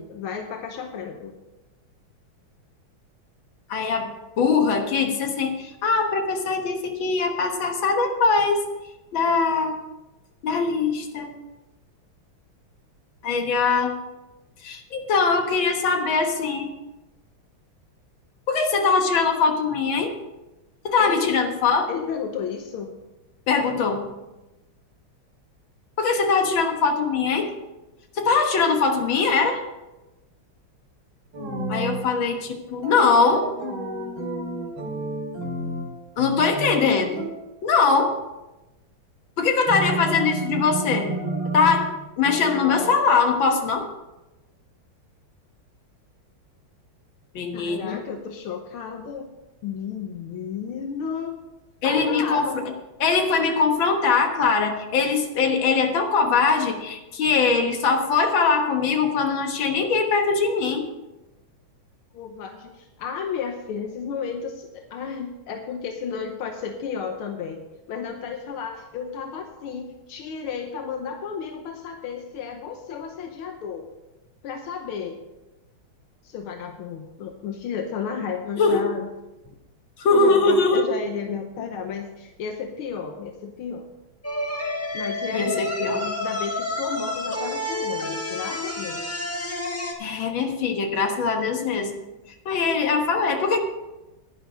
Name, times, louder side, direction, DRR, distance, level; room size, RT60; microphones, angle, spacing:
voice 1, 0.0-1.4 21.0-21.4 21.9-22.9 47.5-49.3 49.6-51.4 51.8-52.6 62.1-73.9 74.4-75.2 76.2-79.1 80.1-83.9 84.9-85.7 86.2-89.2, left 6 dB, 85° left, 4 dB, 1.7 m, -33 dB
voice 2, 3.7-4.1 4.4-8.7 9.1-9.8 10.4-11.3 13.2-13.9 14.6-16.7 18.5-20.1 20.8-21.9 23.5-24.1 26.0-27.5 28.1-29.6 31.7-33.5 36.2-37.3 37.6-38.2 39.4-41.1 41.5-41.9 42.2-43.9 47.3-48.0 51.8-52.6 53.0-60.9 78.6-78.8 80.0-80.9 85.3-86.1 90.0-92.0 92.5-93.6, left 4 dB, 70° left, 4 dB, 2.1 m, -21 dB
sound 1, 31.3-32.1 32.8-35.9 36.2-37.4 39.7-41.9 42.2-42.9, right 2 dB, 75° right, 2.9 m, -30 dB
sound 2, 84.2-89.9, left 2 dB, 10° left, 1.2 m, -29 dB
10.5 x 10.5 x 5.0 m, 1.0 s
omnidirectional pair, 2.3 m